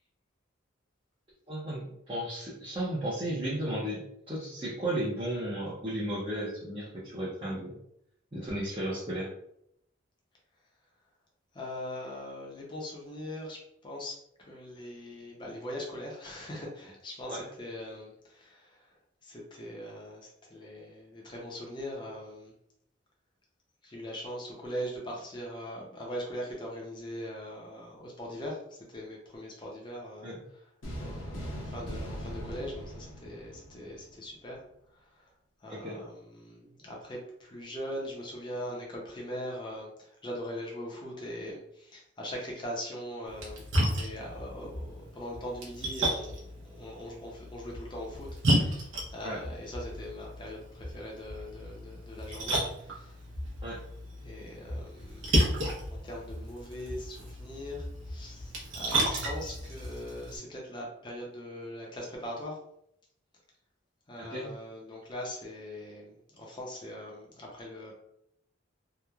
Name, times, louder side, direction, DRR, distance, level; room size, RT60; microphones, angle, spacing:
voice 1, 1.5-7.8 8.3-9.3 17.3-17.4 30.2-30.4 35.7-36.0 49.2-49.4 53.6-53.8 64.2-64.5, right 1 dB, 25° right, -8 dB, 0.6 m, -34 dB
voice 2, 11.5-14.1 14.5-18.9 19.2-22.5 23.8-30.7 31.0-34.6 34.9-35.3 35.6-53.2 54.1-62.6 64.1-67.9, equal, 25° left, -2 dB, 0.5 m, -41 dB
sound 1, 30.8-34.3, equal, 70° left, 0.7 m, -40 dB
Splash splatter, 43.3-60.4, right 1 dB, 75° right, 0.8 m, -33 dB
2.9 x 2.1 x 2.3 m, 0.74 s
head